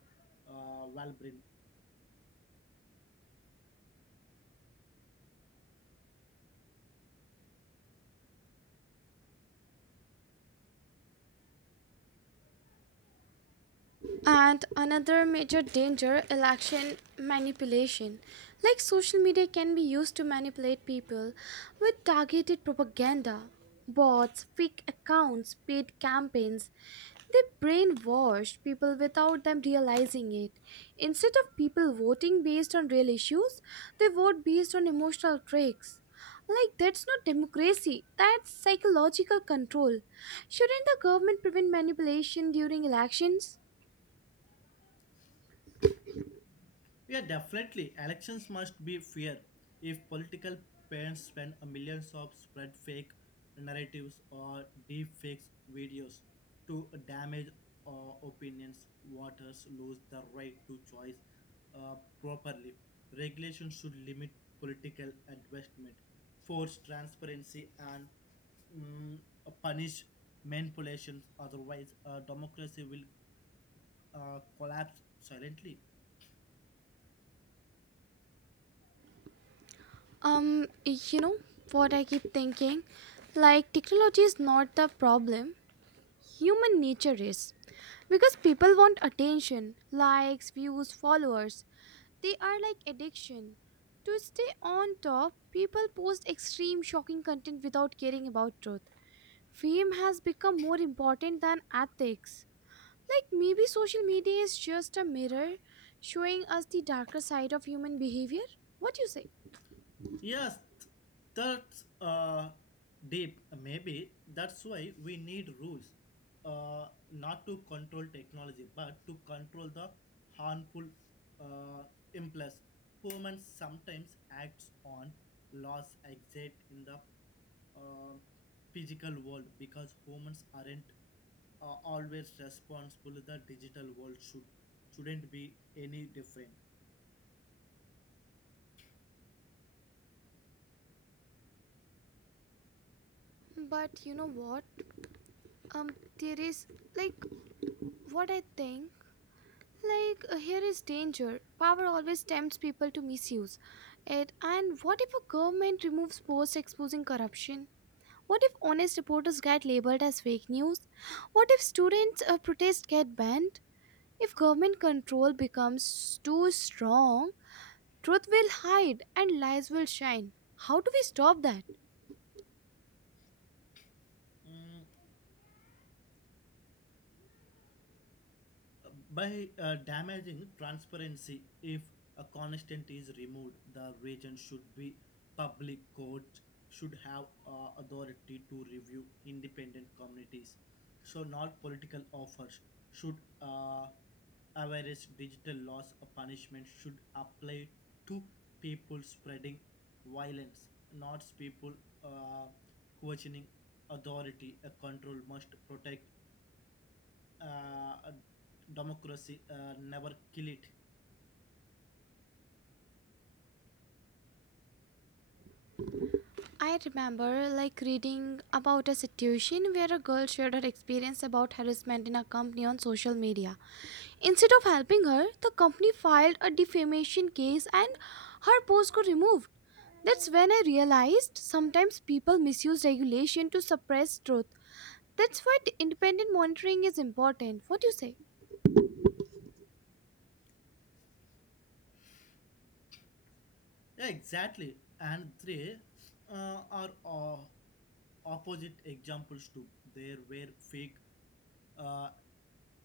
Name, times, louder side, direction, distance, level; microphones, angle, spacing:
voice 1, 0.0-1.4 12.4-12.5 27.0-27.1 44.5-44.9 45.2-45.4 46.5-46.7 47.1-49.5 49.8-53.1 53.6-56.2 56.7-57.6 57.9-61.2 61.7-62.8 63.1-64.3 64.6-65.9 66.4-68.1 68.7-70.1 70.4-73.1 74.1-75.8 76.2-76.3 100.6-100.7 110.2-110.7 111.4-112.6 113.0-115.9 116.4-120.0 120.3-120.9 121.4-122.6 123.0-125.2 125.5-127.1 127.7-128.3 128.7-130.9 131.6-134.5 134.9-136.6 138.8-138.9 173.8-173.9 174.4-175.1 175.4-175.8 177.2-177.3 177.6-177.7 178.8-185.0 185.4-186.3 186.7-190.5 191.0-192.6 192.9-194.0 194.5-197.7 198.1-198.3 198.6-199.6 200.0-202.6 203.0-203.5 203.9-206.1 207.4-208.2 208.7-210.7 242.0-242.3 242.9-243.0 244.0-247.5 248.2-251.0 251.8-252.2, left 2 dB, 45° left, 4.0 m, -44 dB
voice 2, 14.0-23.5 24.0-24.3 24.6-24.7 25.1-35.7 36.2-43.5 45.8-46.3 80.2-81.4 81.7-85.5 86.4-87.5 87.8-91.6 92.2-93.5 94.1-98.8 99.6-102.2 103.1-105.6 106.0-108.5 108.8-109.2 110.0-110.2 143.6-144.6 145.7-145.9 146.2-146.6 147.0-148.9 149.8-153.5 153.8-157.7 158.3-163.5 164.2-167.7 168.0-170.3 170.6-171.6 215.8-229.5 230.0-234.4 234.7-238.1 238.6-239.5, right 6 dB, 60° right, 0.3 m, -29 dB
head